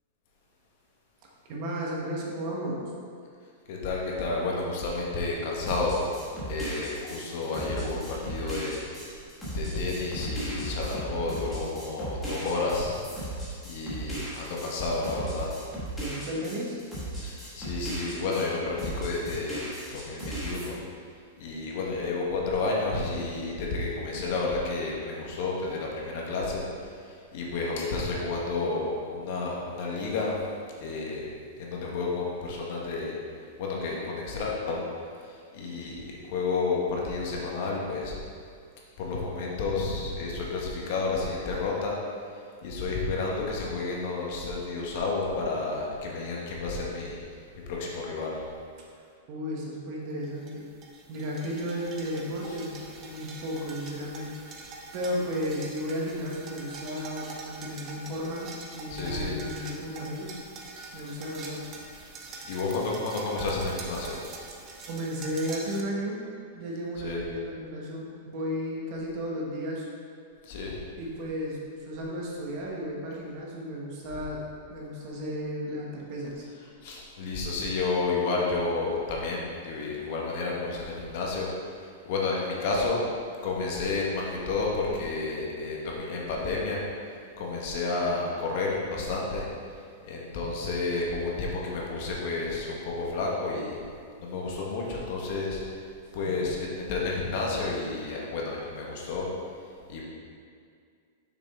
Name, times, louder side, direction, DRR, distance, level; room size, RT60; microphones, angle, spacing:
voice 1, 1.5-2.8 13.2-13.3 14.0-14.2 16.0-16.8 49.3-50.7 51.1-54.4 54.9-58.5 58.7-60.4 60.9-61.8 64.9-66.2 66.5-69.9 71.0-74.4 74.7-76.4 96.2-96.4, equal, 35° right, -3 dB, 1.2 m, -34 dB
voice 2, 3.7-6.0 6.4-8.8 9.5-13.0 13.6-15.5 17.2-20.8 21.4-26.6 27.3-30.3 30.8-31.3 31.6-33.1 33.6-34.8 35.3-38.1 39.0-42.0 42.6-47.2 47.7-48.4 58.9-59.4 62.5-64.2 67.0-67.2 70.4-70.8 76.8-81.5 82.0-83.0 83.4-86.8 87.4-89.5 90.0-93.8 94.2-95.6 96.1-99.3 99.9-100.0, left 3 dB, 45° left, -2 dB, 1.3 m, -31 dB
sound 1, 5.7-18.5 18.8-20.7, right 1 dB, 5° left, 1.6 m, -36 dB
sound 2, 50.2-65.8, right 3 dB, 20° right, 0.7 m, -44 dB
7.2 x 6.2 x 3.7 m, 2.2 s
supercardioid pair, 175°, 0 cm